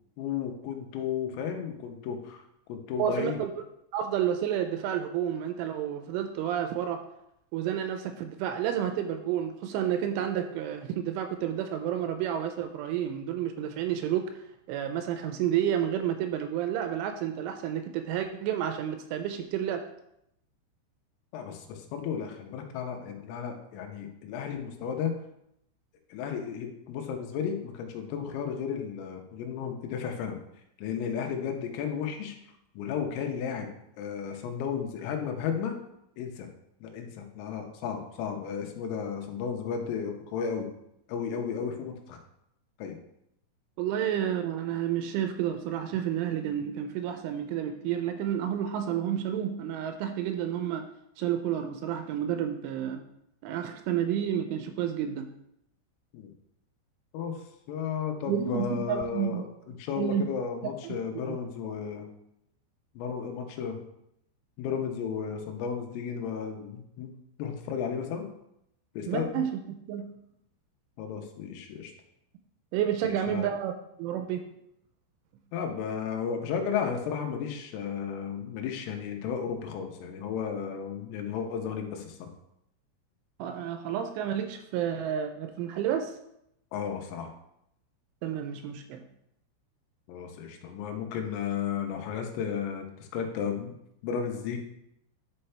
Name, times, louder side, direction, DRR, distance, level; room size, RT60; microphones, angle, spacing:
voice 1, 0.2-2.4 2.7-3.4 21.3-25.1 26.1-30.4 30.8-32.4 32.8-33.7 34.0-35.8 36.2-36.5 36.8-40.7 41.1-42.2 42.8-43.0 56.1-56.3 57.1-57.4 57.7-62.1 63.0-63.8 64.6-67.1 67.4-68.3 68.9-69.4 71.0-71.9 73.3-73.5 75.5-82.3 86.7-87.3 90.1-93.7 94.0-94.6, left 7 dB, 85° left, 4 dB, 3.6 m, -33 dB
voice 2, 3.0-3.5 3.9-7.0 7.5-14.4 14.7-19.8 43.8-50.9 51.2-53.0 53.4-55.3 58.3-59.4 60.0-60.2 60.6-61.0 61.3-61.4 69.1-69.5 69.9-70.1 72.7-73.7 74.0-74.4 83.4-86.2 88.2-89.1, right 9 dB, 85° right, 7 dB, 2.9 m, -30 dB
10.5 x 5.6 x 3.3 m, 0.79 s
omnidirectional pair, 5.8 m